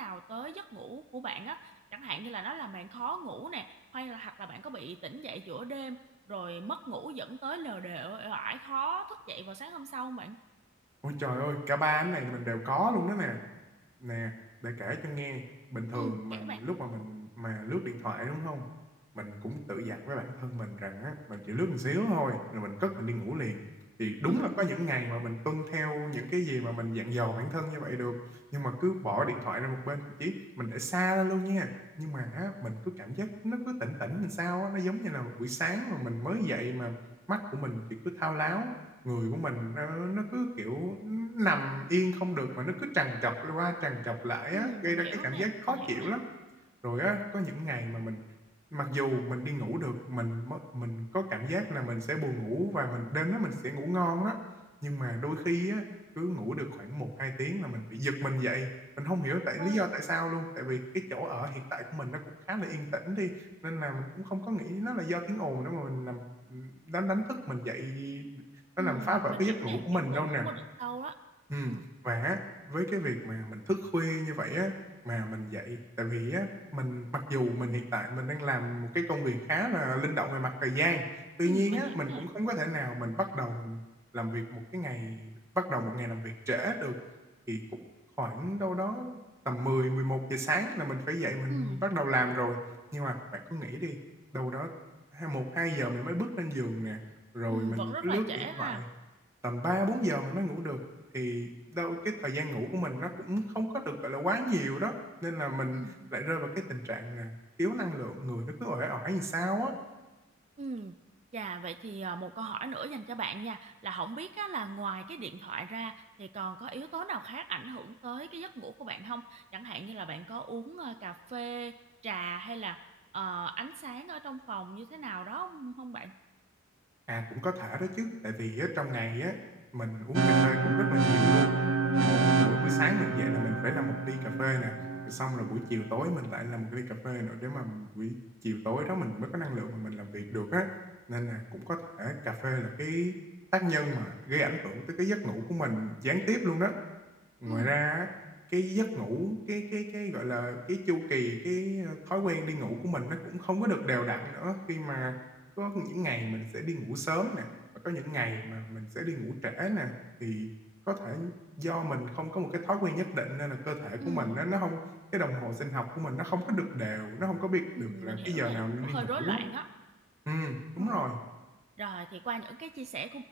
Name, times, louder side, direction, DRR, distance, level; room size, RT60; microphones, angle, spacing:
voice 1, 0.0-6.0 6.3-10.4 15.9-16.6 24.3-24.5 44.5-46.1 59.6-59.9 68.8-71.2 71.7-71.8 81.4-82.2 91.5-91.8 97.5-98.8 105.7-106.1 110.6-110.9 111.3-121.7 122.0-122.8 123.1-126.1 147.5-147.8 164.0-164.5 167.8-169.7 170.8-171.0 171.8-173.2, right 5 dB, 35° right, 8 dB, 0.4 m, -39 dB
voice 2, 11.0-13.4 14.0-14.3 14.6-15.4 15.7-18.6 19.1-23.6 24.0-28.1 28.5-31.7 32.0-36.9 37.3-37.8 38.2-38.7 39.0-46.2 46.8-48.2 48.7-54.4 54.8-55.8 56.2-58.7 59.0-62.2 62.5-68.3 68.8-70.5 71.5-71.7 72.0-72.4 72.7-74.7 75.0-81.0 81.4-83.8 84.1-86.9 87.5-87.6 88.2-89.2 89.4-92.6 92.9-94.0 94.3-94.7 95.1-97.0 97.3-98.8 99.4-100.8 101.1-104.9 105.2-105.8 106.1-107.3 107.6-109.7 127.1-129.4 129.7-131.5 132.0-134.7 135.1-138.2 138.4-140.7 141.1-143.1 143.5-146.7 147.4-148.1 148.5-155.1 155.6-157.5 157.8-159.9 160.2-160.5 160.9-161.3 161.6-164.8 165.1-169.4 170.3-171.2, equal, 15° right, 1 dB, 1.5 m, -32 dB
sound 1, 130.1-136.1, right 4 dB, 75° right, 0.7 m, -27 dB
21.5 x 14.5 x 4.6 m, 1.1 s
head